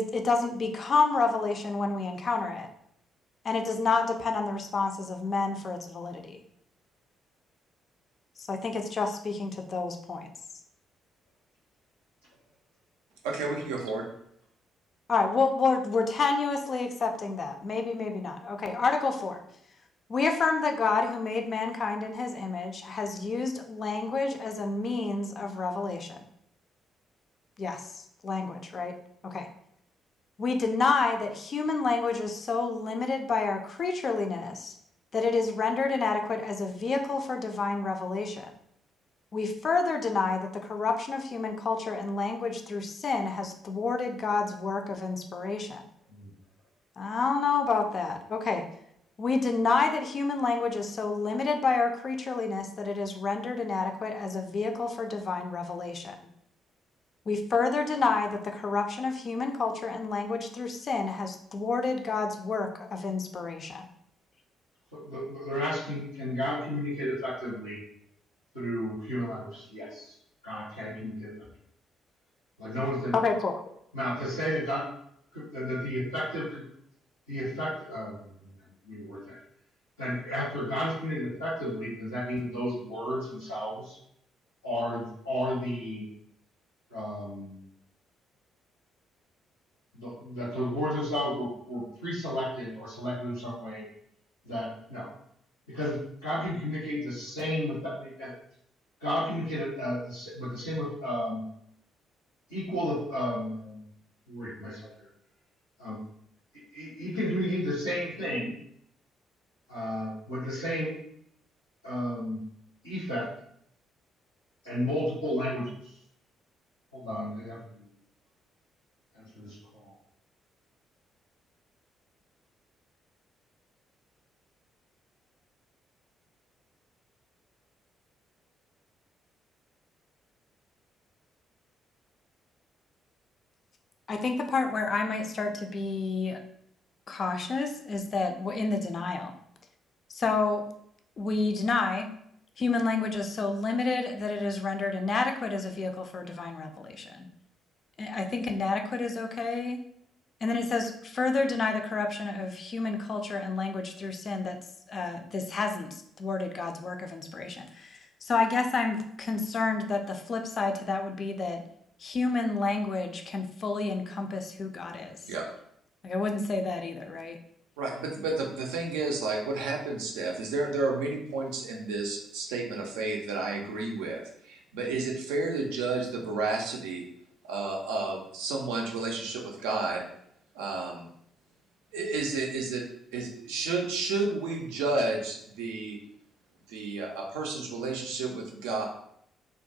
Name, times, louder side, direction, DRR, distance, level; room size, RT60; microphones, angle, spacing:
voice 1, 0.0-2.7 3.4-6.4 8.4-10.3 15.1-19.4 20.1-26.2 27.6-28.9 29.2-29.5 30.4-34.7 35.1-38.5 39.3-45.8 47.0-48.6 49.2-56.2 57.3-63.9 73.1-73.6 134.1-136.4 137.1-139.3 140.1-140.6 141.2-142.1 142.6-147.3 148.0-149.8 150.4-154.6 154.9-161.6 162.0-165.2 166.0-167.4, left 4 dB, 45° left, 5 dB, 0.3 m, -29 dB
voice 2, 13.2-14.0 165.2-165.5 167.8-174.2 174.5-177.0 177.5-180.0 180.6-181.1 181.9-182.8 183.1-186.0 186.7-188.8, right 3 dB, 70° right, 1 dB, 0.4 m, -31 dB
voice 3, 64.9-67.8 68.5-70.1 70.4-71.3 72.6-73.2 73.9-74.8 75.3-76.6 77.3-78.2 78.8-79.4 80.0-84.0 84.6-86.1 86.9-87.6 89.9-93.8 94.4-95.0 95.7-96.0 96.2-98.3 99.0-101.4 102.5-103.8 104.3-105.1 105.8-106.0 106.7-108.5 109.7-110.9 111.8-112.4 112.8-113.3 114.6-115.9 116.9-117.9 119.1-119.9, equal, 90° left, -11 dB, 0.7 m, -33 dB
2.4 x 2.2 x 2.6 m, 0.71 s
figure-of-eight pair, 45°, 0 cm